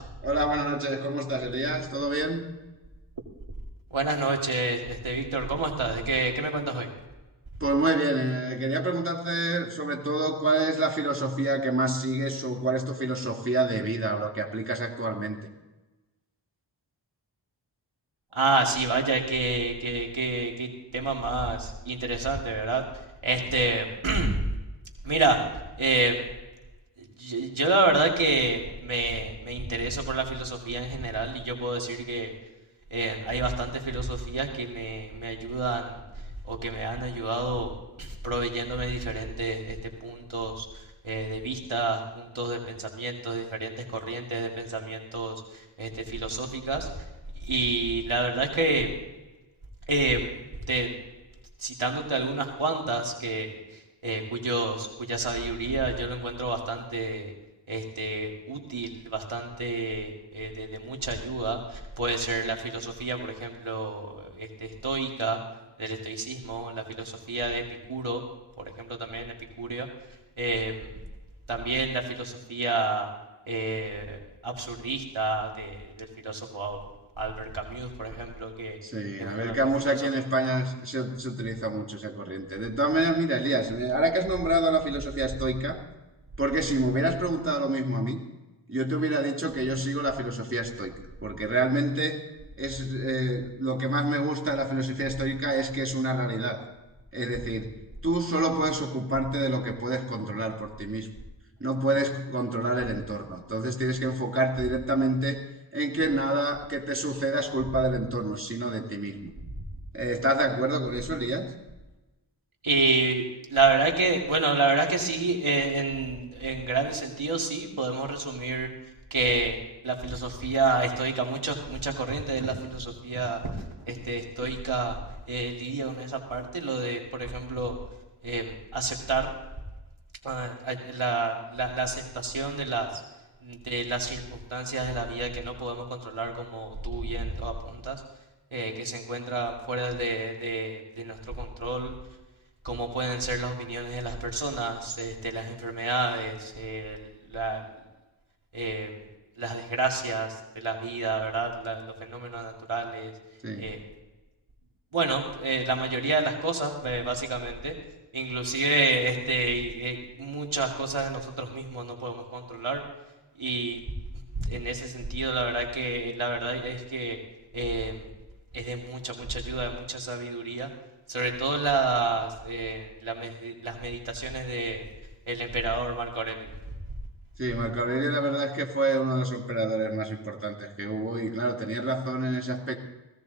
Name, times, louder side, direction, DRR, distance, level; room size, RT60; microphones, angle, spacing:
voice 1, 0.2-2.4 7.6-15.4 78.8-85.8 86.4-88.2 88.7-90.9 91.2-92.2 92.6-96.6 97.1-97.8 98.0-101.1 101.6-105.4 105.7-109.3 109.9-111.5 153.4-153.7 177.4-182.8, right 2 dB, 25° right, 1 dB, 2.3 m, -27 dB
voice 2, 3.9-6.9 18.3-22.8 23.2-24.3 25.0-25.4 25.8-26.2 27.0-32.3 32.9-36.0 36.4-37.7 38.0-46.9 47.4-48.9 49.9-50.3 50.7-50.9 51.6-57.3 57.7-65.4 65.8-67.6 67.9-68.2 68.6-69.9 70.4-70.9 71.5-73.1 73.5-76.9 77.2-78.8 79.2-79.6 79.9-80.0 81.0-81.1 112.6-113.2 113.5-118.7 119.1-119.6 119.8-125.0 125.3-127.8 128.2-129.3 130.2-133.0 133.4-138.0 138.5-141.9 142.6-147.6 148.5-149.0 149.4-153.1 153.6-153.8 154.9-157.8 158.1-162.8 163.4-163.8 164.3-167.2 167.5-168.1 168.5-170.7 171.1-174.9 175.3-176.5, right 3 dB, 90° right, 1 dB, 2.4 m, -29 dB
17.5 x 16.0 x 4.0 m, 1.1 s
wide cardioid pair, 60°, 47 cm